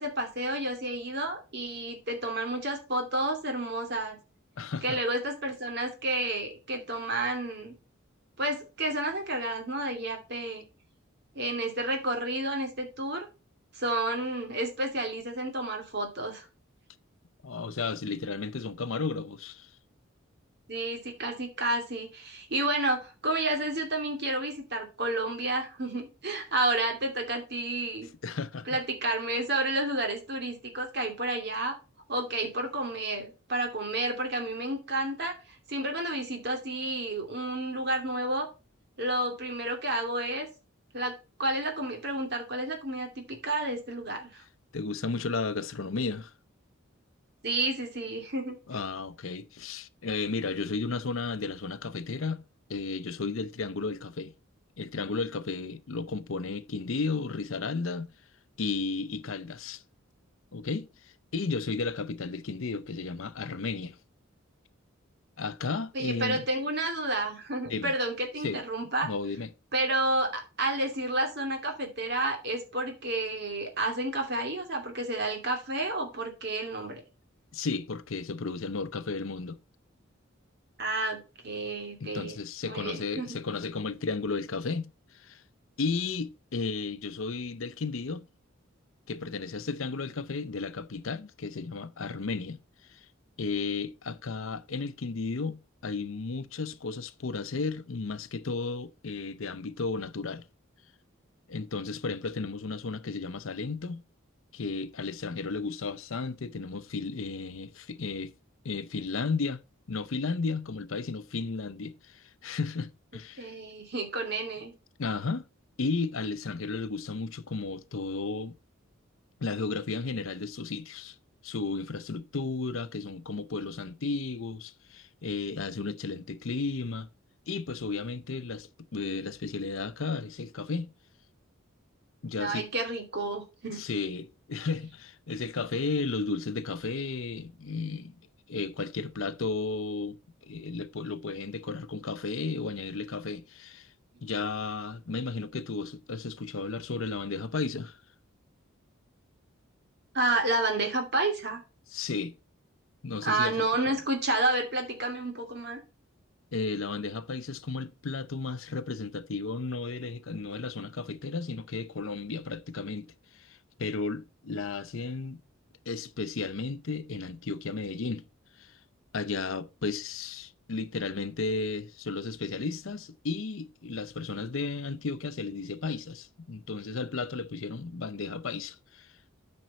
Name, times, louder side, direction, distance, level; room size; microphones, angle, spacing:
voice 1, 0.0-4.2 4.8-7.7 8.4-10.6 11.3-13.3 13.7-16.5 20.7-28.1 28.7-31.8 32.1-35.3 35.7-38.5 39.0-40.5 40.9-44.4 47.4-48.6 65.9-69.1 69.7-77.0 80.8-82.4 82.6-83.4 113.4-114.7 132.4-133.8 150.1-151.6 153.2-155.8, right 2 dB, 50° right, 2.7 m, -30 dB
voice 2, 4.6-5.0 17.4-19.7 28.2-28.8 44.7-46.3 48.7-52.4 52.7-54.3 54.8-58.1 58.6-59.8 60.5-64.0 65.4-66.5 67.7-67.9 68.4-68.6 69.0-69.5 77.5-79.6 82.0-85.4 85.8-88.3 89.1-92.6 92.9-93.1 93.4-100.4 101.5-104.0 104.5-108.3 108.6-109.6 109.9-113.5 115.0-115.4 115.8-118.6 119.4-121.2 121.4-127.1 127.5-130.9 132.2-132.7 133.7-138.2 138.5-140.2 140.4-143.9 144.2-148.0 151.9-152.3 153.0-154.0 156.5-163.1 163.3-165.4 165.9-168.2 168.6-168.8 169.1-179.1, left 4 dB, 75° left, 0.7 m, -34 dB
9.3 x 5.3 x 4.3 m
head